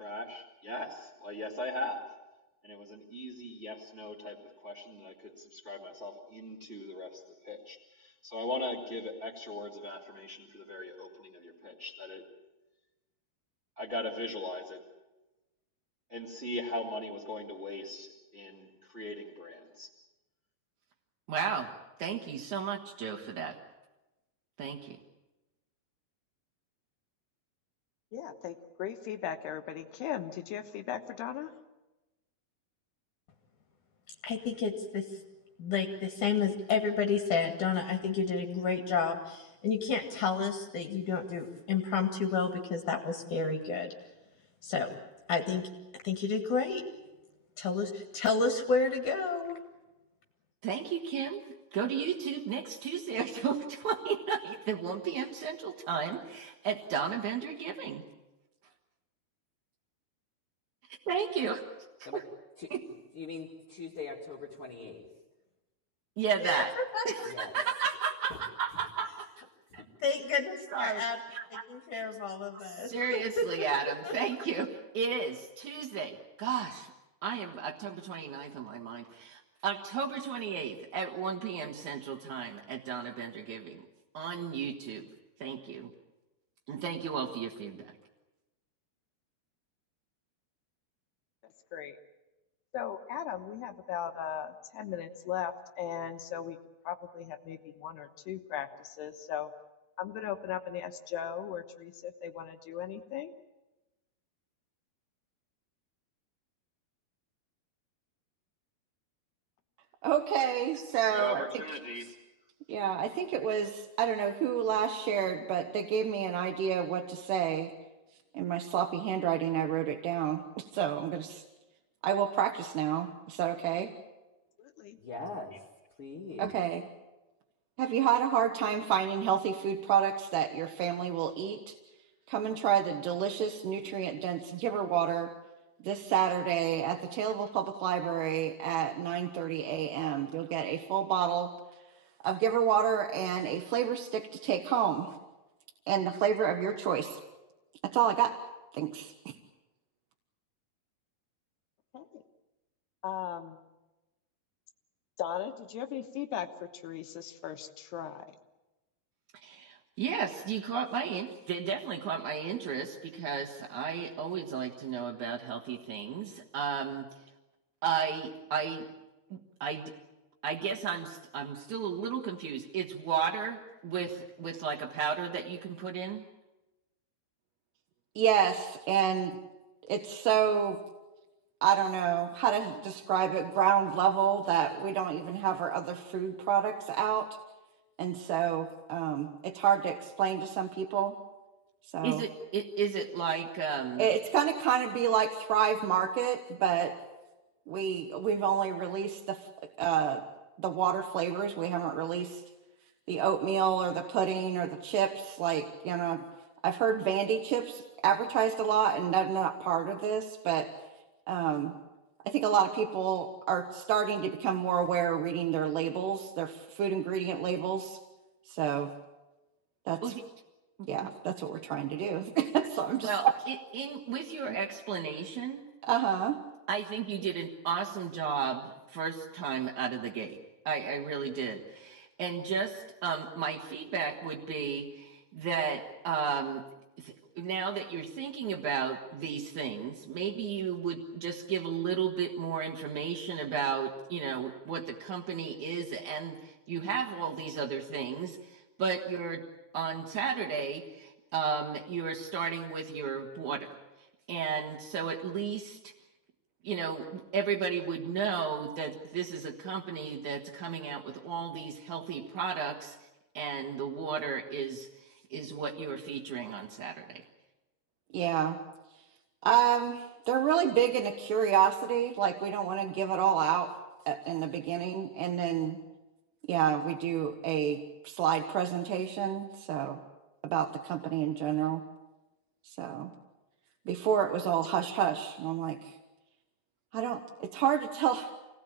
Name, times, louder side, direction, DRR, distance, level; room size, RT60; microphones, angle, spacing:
voice 1, 0.0-2.0 2.6-12.2 13.8-14.8 16.1-19.9 111.1-112.1, left 2 dB, 20° right, 0 dB, 3.2 m, -40 dB
voice 2, 21.3-21.7 22.0-23.6 24.6-25.0 50.6-51.4 51.7-58.0 61.1-61.7 62.0-62.2 62.7-62.8 66.2-66.7 67.0-69.3 69.7-69.8 70.7-71.0 71.3-71.6 71.9-72.0 72.5-76.9 77.2-83.8 84.1-85.1 85.4-85.9 86.7-87.9 159.4-167.2 167.8-168.9 169.3-169.9 170.4-176.2 192.0-194.1 220.0-220.2 220.8-221.1 223.0-225.6 226.7-230.4 230.7-236.7 237.0-249.4 249.7-255.9 256.6-263.0 263.3-267.2, right 7 dB, 55° right, -4 dB, 2.5 m, -34 dB
voice 3, 28.1-31.5 91.7-92.0 92.7-96.6 96.8-99.5 100.0-103.3 124.6-125.0 151.9-152.2 153.0-153.6 155.2-158.2 284.4-284.5, left 10 dB, 80° left, 8 dB, 3.3 m, -38 dB
voice 4, 34.2-35.2 35.6-43.9 44.6-44.9 45.3-45.7 46.0-46.8 47.6-49.6 66.4-67.0 70.0-70.5 70.8-71.2 71.7-73.4 74.0-74.1, left 5 dB, 55° left, 4 dB, 3.1 m, -31 dB
voice 5, 63.1-65.1 67.2-67.5 68.3-68.4 69.7-69.9 125.0-125.6 126.0-126.5, left 4 dB, 40° left, -2 dB, 2.8 m, -42 dB
voice 6, 110.0-111.4 112.7-117.7 118.3-121.4 122.0-123.9 126.4-126.8 127.8-131.7 132.3-135.3 135.8-141.5 142.2-145.1 145.9-147.2 147.8-148.3 148.8-149.1 178.2-179.4 179.9-180.8 181.6-187.3 188.0-191.2 191.9-192.2 194.0-197.0 197.7-199.5 199.8-200.2 200.6-202.4 203.1-206.2 206.6-210.7 211.3-211.8 212.3-218.0 218.5-218.9 219.9-220.0 220.9-223.3 225.8-226.4 268.1-268.6 269.4-273.7 274.1-275.8 276.5-280.0 280.4-281.8 282.8-283.1 283.9-285.8 286.9-288.3, right 9 dB, 85° right, 3 dB, 3.2 m, -29 dB
27.5 x 18.5 x 8.8 m, 1.0 s
omnidirectional pair, 4.7 m